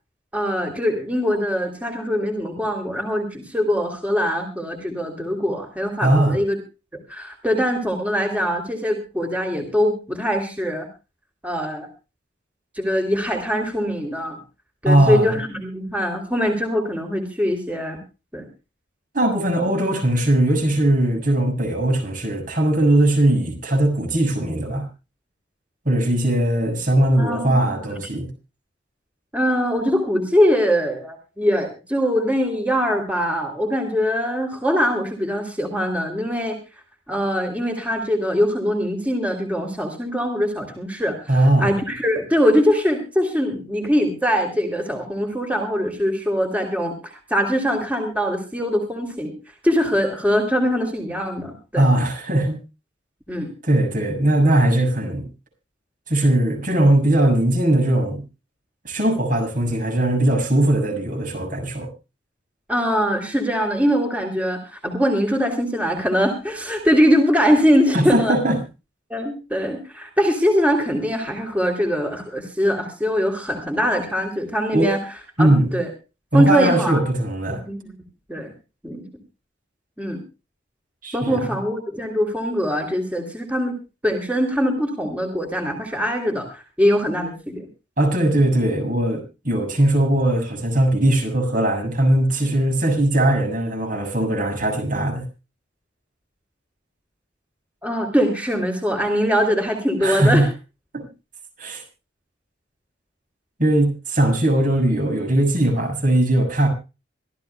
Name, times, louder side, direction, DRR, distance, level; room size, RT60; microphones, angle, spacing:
voice 1, 0.3-6.6 7.1-10.9 11.4-11.9 12.7-14.4 14.8-18.0 18.3-18.5 27.2-27.9 29.3-36.6 37.1-49.3 49.6-51.9 53.3-53.5 62.7-68.4 69.1-75.0 75.4-75.9 76.3-77.0 77.5-77.9 78.3-78.5 78.8-79.0 80.0-80.2 81.1-83.8 84.0-87.7 97.8-100.5, equal, 5° right, 3 dB, 3.1 m, -22 dB
voice 2, 6.0-6.4 14.8-15.3 19.1-24.8 25.8-28.3 41.3-41.7 51.8-52.6 53.6-55.3 56.1-58.2 58.8-61.9 67.9-68.6 74.7-74.9 75.4-75.7 76.3-77.6 81.0-81.5 88.0-95.2 100.0-100.4 100.9-101.0 101.6-101.8 103.6-106.7, right 1 dB, 45° right, 6 dB, 6.7 m, -19 dB
25.5 x 14.5 x 2.3 m, 0.32 s
head